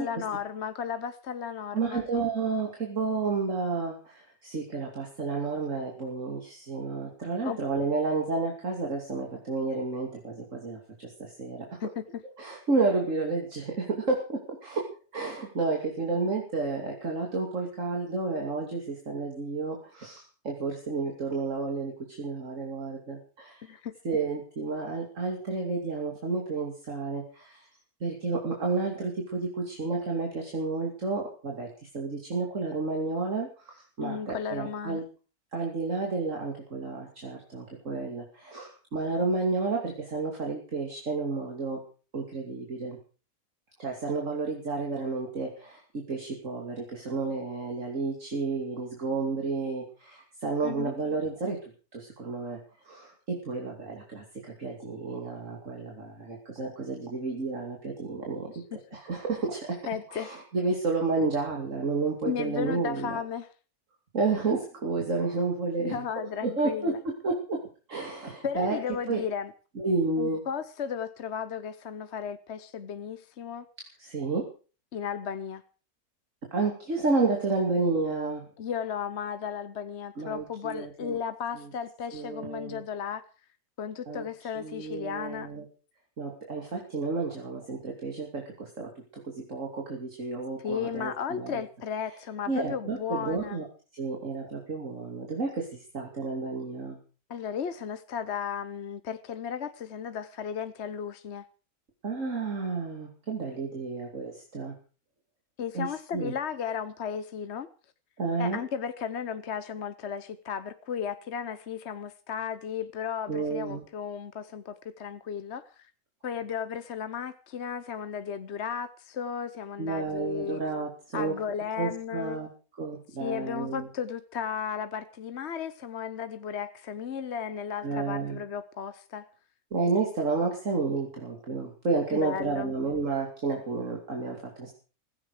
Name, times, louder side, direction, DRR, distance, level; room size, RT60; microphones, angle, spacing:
voice 1, 0.0-2.0 7.4-7.6 11.8-12.0 23.6-23.9 34.0-35.0 50.6-50.9 59.9-60.3 62.3-63.5 65.8-67.0 68.4-69.5 70.2-73.6 74.9-75.6 78.6-83.2 83.8-85.5 90.6-93.6 97.3-101.5 105.6-107.7 108.4-115.9 116.2-120.6 121.1-122.4 123.2-129.3 132.1-132.7, left 7 dB, 50° left, 11 dB, 1.1 m, -35 dB
voice 2, 1.7-11.8 12.4-14.9 15.1-23.7 24.0-27.7 28.0-31.7 31.9-35.0 35.5-41.8 42.1-43.0 43.8-51.6 51.9-52.6 52.8-59.8 60.1-63.2 64.1-66.0 66.4-67.6 67.9-68.8 69.1-69.2 69.7-70.4 74.0-74.4 76.5-78.4 80.2-81.2 81.5-81.7 82.1-82.8 84.1-84.3 84.6-85.6 86.2-88.9 89.2-91.6 92.5-93.6 93.9-97.0 102.0-104.7 105.7-105.9 106.1-106.3 108.2-108.6 113.3-113.8 119.8-121.4 121.8-122.5 122.7-123.9 127.8-128.4 129.7-134.7, right 3 dB, 55° right, 1 dB, 3.1 m, -31 dB
16.0 x 16.0 x 4.9 m, 0.38 s
omnidirectional pair, 1.6 m